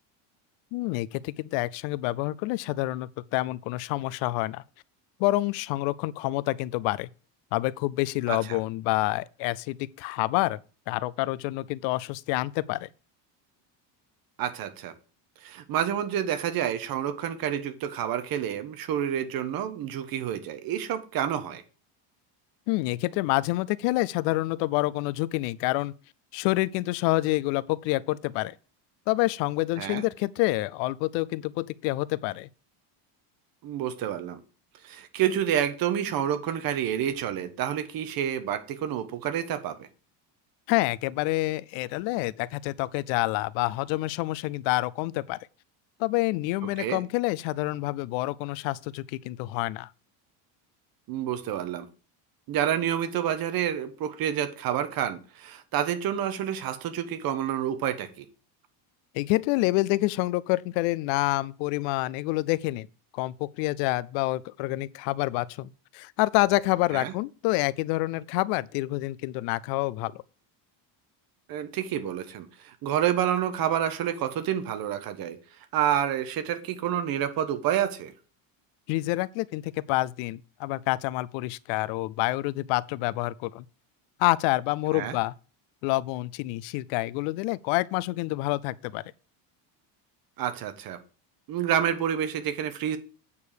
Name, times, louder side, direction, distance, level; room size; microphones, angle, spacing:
voice 1, 0.7-4.6 5.2-7.1 7.5-10.6 10.9-12.9 22.7-25.9 26.3-28.5 29.1-32.5 40.7-45.4 46.0-49.9 59.1-62.9 63.1-70.2 78.9-83.6 84.2-85.3 85.8-89.0, left 19 dB, 65° left, 0.5 m, -27 dB
voice 2, 8.3-8.6 14.4-14.9 15.4-21.6 29.8-30.0 33.6-34.4 34.8-39.9 46.8-47.0 51.1-51.9 52.5-58.2 66.9-67.1 71.5-75.4 75.7-78.1 84.9-85.2 90.4-91.0 91.5-93.0, right 10 dB, 45° right, 1.3 m, -29 dB
8.4 x 4.7 x 6.8 m
cardioid pair, 155°, 49 cm